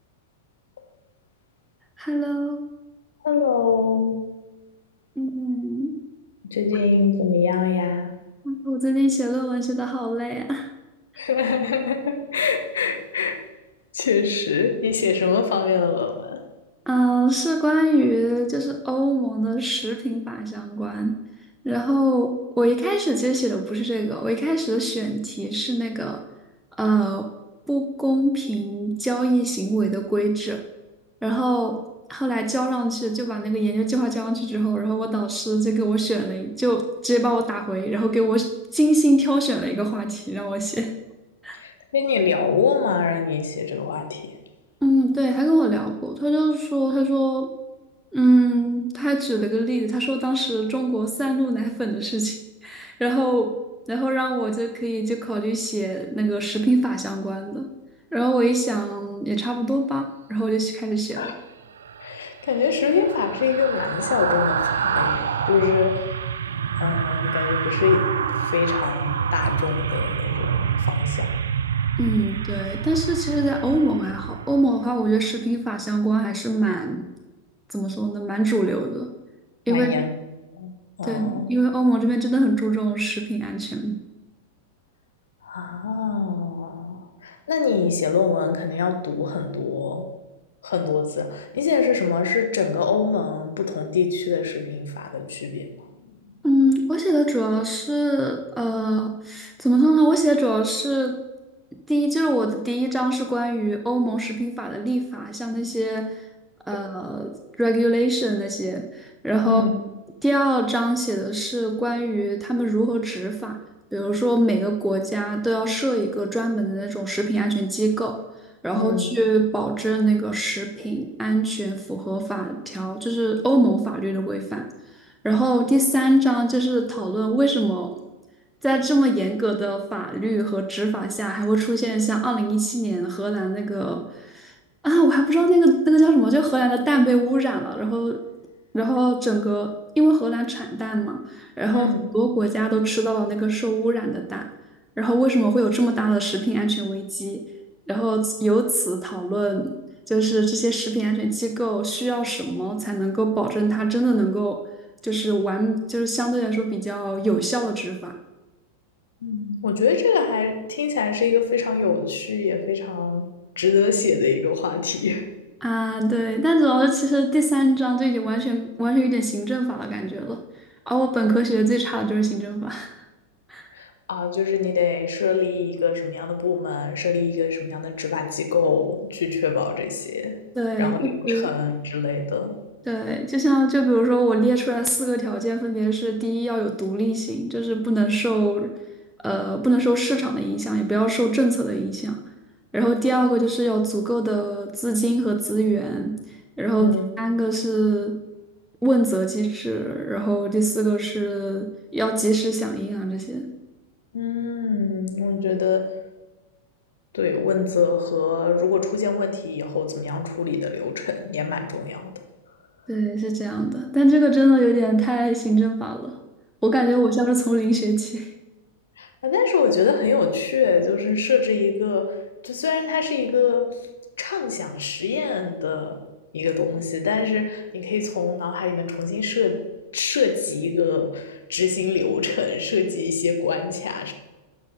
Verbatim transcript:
Hello，Hello，嗯，最近怎么样呀？我最近写论文写的好累啊。确实，你写什么方面的论文？嗯，是关于就是欧盟的食品法相关。然后我一开始其实写的不是这个，我一开始的选题是那个呃不公平交易行为的规制。然后后来交上去就把那个研究计划交上去之后，然后我导师就给我选了一就直接把我打回，然后给我精心挑选了一个话题让我写。跟你聊过吗？让你写这个话题？嗯，对，他跟我聊过，他就说，他说，嗯，他还举了个例子，他说当时中国三鹿奶粉的事情，然后，然后让我就可以就考虑写那个食品法相关的，然后我一想也差不多吧，然后我就去开始写了。感觉食品法是一个蛮小众的法，就是，嗯，感觉不是非常大众的那种方向。嗯，对，但是其实，在欧盟还好，欧盟的话，我觉得食品法相关还是蛮，怎么说呢，蛮主流的，因为蛮严，对，嗯，因为欧盟这边真的很注重食品安全。啊，那你写论文肯定要读很多很多字。你写的是什么？是整个欧盟不同地区的食品法的区别吗？嗯，我写的主要是呃，怎么说呢？我写的主要是第一，就是我的第一章是关于欧盟食品法的立法，像那些呃 regulation 那些，然嗯。后第二章写的是关于他们如何执法，比如说每个国家都要设一个专门的那种食品安全机构，然后嗯。去保证那个食品安全符合法条，就是欧盟法律的规范。然后第三章就是讨论为什么在这么严格的法律和执法下，还会出现像二零一七年荷兰那个啊，我还不知道那个那个叫什么，就荷兰的蛋被污染了，然后然后整个因为荷兰产蛋嘛，然后很多国家都吃到了那个受污染的蛋，然后为什么会有这么大的食品安全危机？然后由此讨论，就是这些食品安全机构需要什么才能够保证它真的能够。就是完，就是相对来说比较有效的执法。我觉得这个还听起来是一个非常有趣也非常值得写的一个话题。啊，对，但主要是其实第三章就已经完全完全有点行政法的感觉了，而我本科学的最差的就是行政法。啊，就是你得设立一个什么样的部门，设立一个什么样的执法机构，去确保这些，然对，后就比如流程之类的。对，就像就比如说我列出来四个条件，分别是第一要有独立性，就是不能受呃不能受市场的影响，也不要受政策的影响。然后第二个就是要足够的资金和资源，然后第嗯。三个是问责机制，然后第四个是要及时响应啊这些。嗯，我觉得对问责和如果出现问题以后怎么样处理的流程也蛮重要的。对，是这样的，但这个真的有点太行政法了，我感觉我像是从零学起。啊，但是我觉得很有趣，就是设置一个，就虽然它是一个畅想实验的一个东西，但是你可以从脑海里面重新设设计一个执行流程，设计一些关卡，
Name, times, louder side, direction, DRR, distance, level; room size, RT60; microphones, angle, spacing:
voice 1, 2.0-2.6 5.2-5.9 8.4-10.7 11.1-11.2 16.9-21.2 21.6-26.2 26.8-27.3 27.7-30.6 31.2-31.8 32.1-40.9 41.4-41.6 44.8-47.5 48.1-52.4 52.6-53.6 53.9-57.7 58.1-61.3 72.0-77.1 77.7-79.1 79.7-79.9 81.0-84.0 96.4-101.2 101.9-106.2 106.7-109.6 110.2-113.6 113.9-118.2 118.6-124.6 125.2-127.9 128.6-134.6 134.8-138.2 138.7-144.5 145.0-147.4 147.9-149.8 150.1-154.6 155.0-158.2 165.6-170.4 170.9-173.0 173.5-173.7 180.6-181.5 182.9-188.7 189.2-192.2 192.7-196.2 196.6-198.2 198.8-203.5 212.9-216.1 216.6-218.3, right 1 dB, 5° right, 3 dB, 0.8 m, -23 dB
voice 2, 3.2-4.2 6.5-8.1 11.2-13.4 13.9-16.4 41.5-44.4 61.2-61.3 62.0-66.1 66.8-68.1 68.4-71.3 79.7-80.1 80.5-80.7 81.0-81.5 85.4-90.1 90.6-95.9 109.4-109.7 118.7-119.1 141.7-142.0 159.2-163.3 163.6-165.3 173.7-180.3 180.8-182.5 196.8-197.0 204.1-205.9 207.1-212.1 219.0-222.2 222.4-223.8 224.2-226.0 226.3-229.6 229.9-234.1, left 6 dB, 65° left, 7 dB, 1.1 m, -23 dB
sound 1, 61.8-75.1 75.5-75.7, right 8 dB, 65° right, 0.4 m, -26 dB
12.0 x 4.5 x 5.4 m, 1.1 s
figure-of-eight pair, 90°, 0 cm